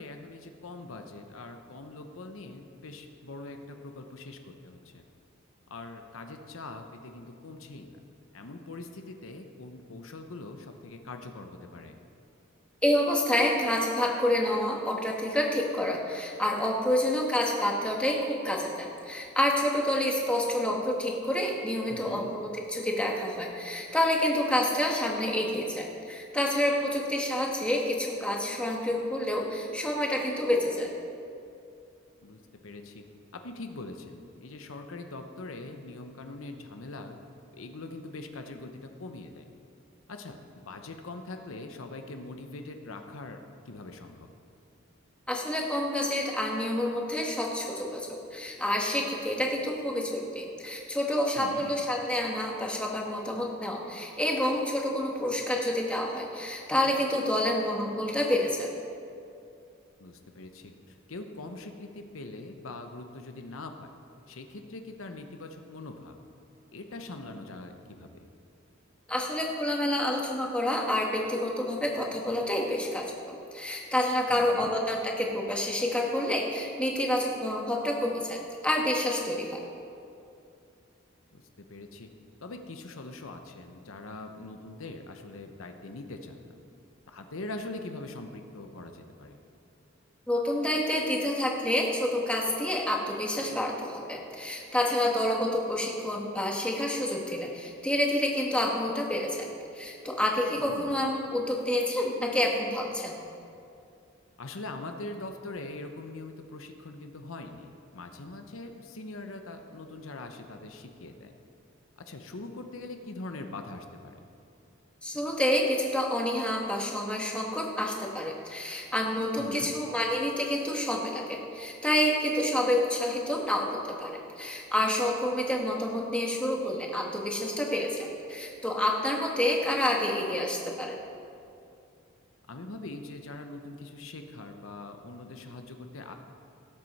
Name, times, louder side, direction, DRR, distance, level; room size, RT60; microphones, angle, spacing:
voice 1, 0.0-5.0 5.7-8.0 8.3-12.0 21.9-22.3 32.2-33.1 33.3-37.2 37.5-39.5 40.1-40.4 40.7-44.3 51.4-51.7 60.0-60.7 61.1-63.9 64.3-66.2 66.7-68.3 74.3-74.7 81.3-82.1 82.4-86.5 87.1-89.4 100.6-101.0 104.4-111.3 112.0-114.2 119.4-119.8 132.5-136.1, left 2 dB, 85° left, 6 dB, 0.9 m, -42 dB
voice 2, 12.8-30.9 45.3-58.7 69.1-78.4 78.6-79.6 90.3-99.5 99.7-103.1 115.0-131.0, left 1 dB, 5° left, -1 dB, 1.3 m, -28 dB
18.0 x 7.7 x 4.2 m, 2.5 s
head